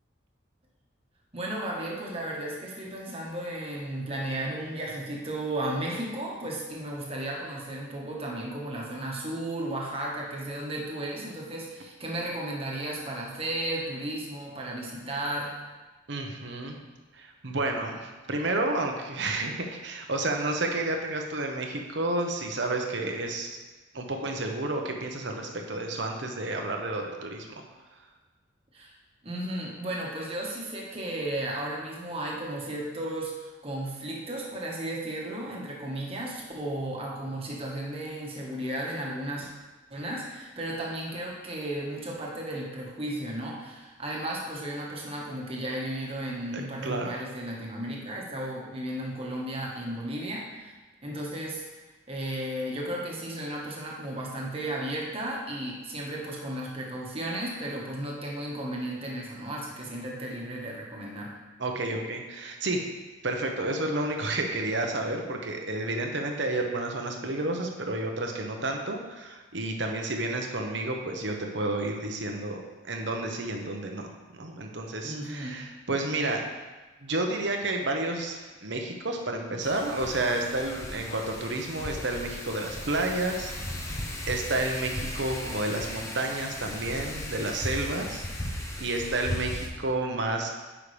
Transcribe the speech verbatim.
Bueno, Gabriel, pues la verdad es que estoy pensando en planear un viajecito a México, pues y me gustaría conocer un poco también como la zona sur, Oaxaca, que es de donde tú eres. Entonces, ¿qué me recomendarías para hacer, turismo, para visitar? Ujú. Bueno, primero, aunque, o sea, no sé qué idea tengas tú de México, si sabes que es un poco inseguro o qué piensas al respecto de eso antes de hablar de lo del turismo. Ujú. Bueno, pues yo sí sé que ahora mismo hay como ciertos conflictos, por así decirlo, entre comillas, o a como situación de inseguridad en algunas zonas, pero también creo que mucho parte del prejuicio, ¿no? Además, pues soy una persona como que ya he vivido en un Eh, par de claro. lugares de Latinoamérica, he estado viviendo en Colombia y en Bolivia, entonces eh, yo creo que sí, soy una persona como bastante abierta y siempre pues con las precauciones, pero pues no tengo inconveniente en eso, ¿no? Así que siéntete libre de recomendar. Ok, ok. Sí, perfecto. Eso es lo único que quería saber porque evidentemente hay algunas zonas peligrosas, pero hay otras que no tanto. Y también si vienes conmigo, pues yo te puedo ir diciendo en dónde sí y en dónde no, ¿no? Entonces, Ujú. pues mira, yo diría que hay varios Méxicos para empezar. O sea, está el, en cuanto a turismo, está el México de las playas, está el México como de las montañas también, de las selvas, y está el México más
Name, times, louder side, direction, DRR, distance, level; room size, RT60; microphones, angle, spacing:
voice 1, 1.3-15.5 28.7-28.9 29.2-39.5 39.9-50.7 51.0-51.7 52.1-61.3 75.0-75.6, right 1 dB, 30° right, -2 dB, 1.5 m, -34 dB
voice 2, 16.1-16.8 17.1-23.6 23.9-27.5 46.5-47.3 61.6-62.8 63.2-74.1 74.4-76.5 77.0-83.7 84.2-88.3 88.8-90.5, right 2 dB, 65° right, 2 dB, 1.1 m, -31 dB
Wind, 79.6-89.7, left 1 dB, 15° left, 0.8 m, -37 dB
9.9 x 5.7 x 3.4 m, 1.2 s
head